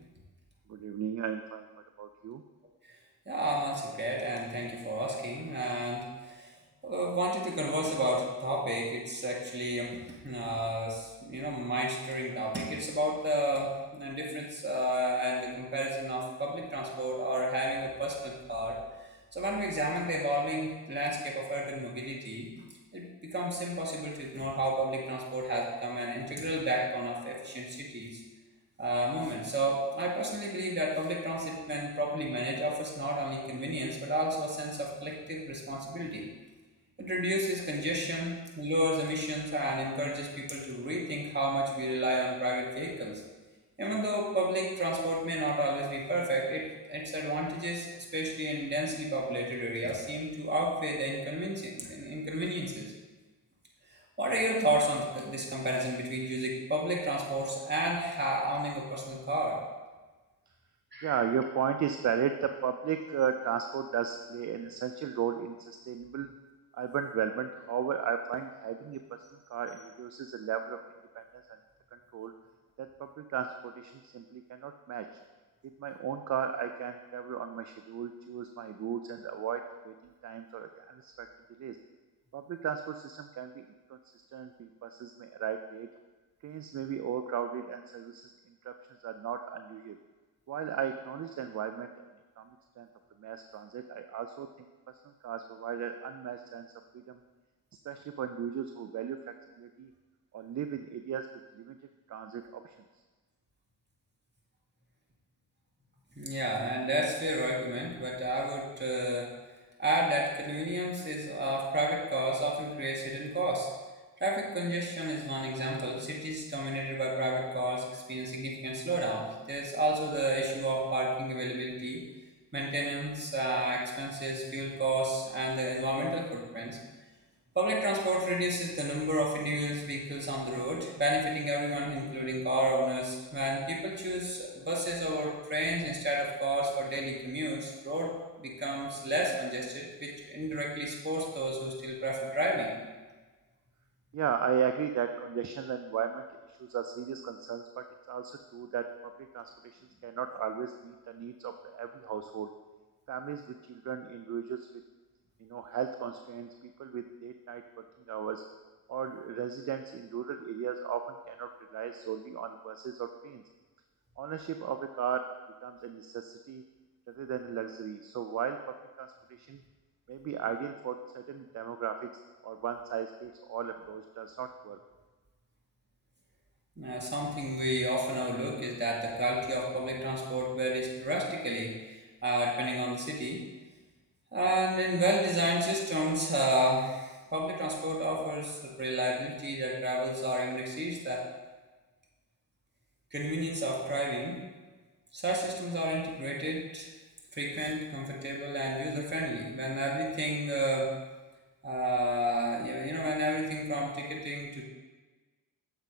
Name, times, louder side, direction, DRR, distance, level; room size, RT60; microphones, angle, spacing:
voice 1, 0.7-1.7 2.0-2.4 61.0-66.3 66.7-69.0 69.5-70.8 71.1-71.6 72.1-72.3 72.8-75.1 75.6-81.3 81.6-81.8 82.3-83.6 83.9-84.0 84.3-85.9 86.4-88.3 88.6-88.7 89.0-90.0 90.5-91.9 92.4-92.9 93.2-94.7 95.2-96.7 96.9-97.2 97.9-99.2 99.6-99.9 100.3-101.3 101.5-101.8 102.1-102.7 144.1-146.2 146.5-148.9 149.2-152.5 153.1-154.7 155.4-156.5 156.8-157.6 158.1-158.4 158.9-163.4 164.2-165.3 165.6-166.6 167.1-169.1 169.4-169.6 170.1-172.1 172.4-174.8, right 8 dB, 45° right, 8 dB, 0.5 m, -35 dB
voice 2, 3.3-6.5 6.8-10.0 10.2-18.8 19.3-22.5 22.9-23.1 23.3-28.2 28.8-36.2 37.0-43.1 43.8-52.9 54.2-59.6 60.9-61.1 106.2-109.3 109.8-113.7 114.2-122.0 122.5-126.8 127.6-138.1 138.4-142.7 176.8-181.9 182.2-183.4 184.3-191.2 193.1-194.4 195.1-196.9 197.3-200.9 201.6-204.6, right 1 dB, 25° right, -2 dB, 2.0 m, -31 dB
7.1 x 3.9 x 5.0 m, 1.3 s
supercardioid pair, 40°, 43 cm